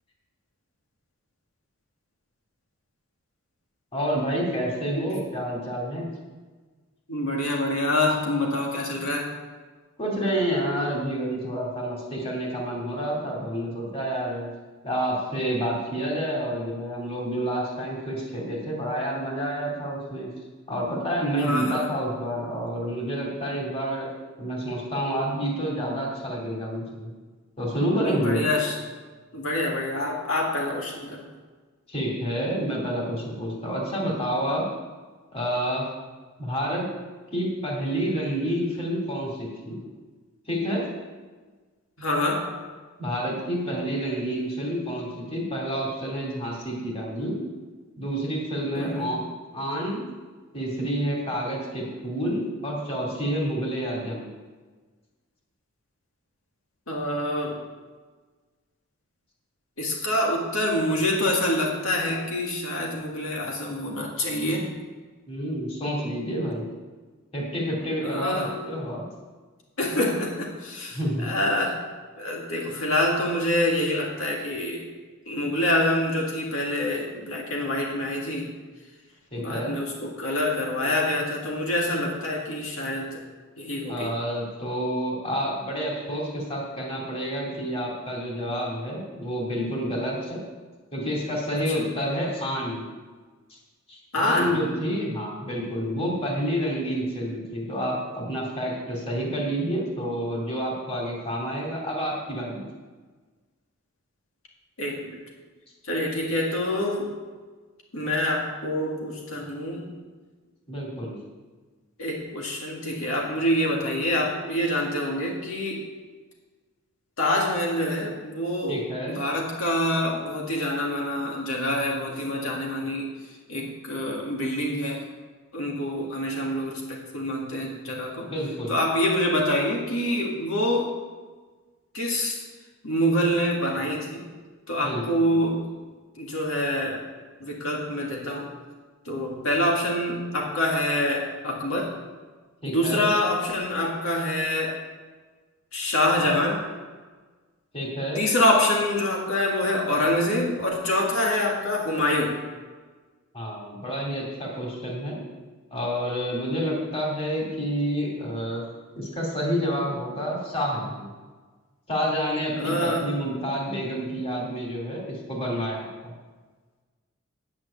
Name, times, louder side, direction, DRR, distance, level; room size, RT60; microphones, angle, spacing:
voice 1, 3.9-6.1 10.0-14.5 14.8-20.3 20.7-24.1 24.4-27.1 27.6-28.4 31.9-34.7 35.3-35.9 36.4-36.9 37.3-39.8 40.5-40.9 43.0-47.4 48.0-49.2 49.5-50.1 50.5-54.3 65.3-66.6 67.3-69.0 70.9-71.3 79.3-79.7 83.9-90.4 90.9-92.8 93.9-102.7 110.7-111.2 118.7-119.2 128.3-128.7 134.8-135.3 142.6-143.1 147.7-148.2 153.3-155.2 155.7-158.6 158.9-161.1 161.9-166.1, equal, 30° left, -2 dB, 2.6 m, -29 dB
voice 2, 7.1-9.3 21.4-21.9 23.4-23.6 28.0-28.7 29.3-31.3 42.0-42.5 48.7-49.2 56.9-57.6 59.8-64.7 68.0-68.6 69.8-71.8 72.2-74.9 75.3-78.5 79.4-83.2 83.6-84.1 94.1-94.5 104.8-105.2 105.8-107.1 107.9-109.9 112.0-115.9 117.2-123.1 123.5-125.0 125.5-128.3 128.7-130.9 131.9-132.4 132.8-134.3 134.7-135.7 136.2-137.0 137.4-138.5 139.1-141.9 142.6-144.8 145.7-146.6 148.1-152.4 162.6-163.1, left 1 dB, 85° left, -1 dB, 2.2 m, -26 dB
9.7 x 6.2 x 8.7 m, 1.4 s
head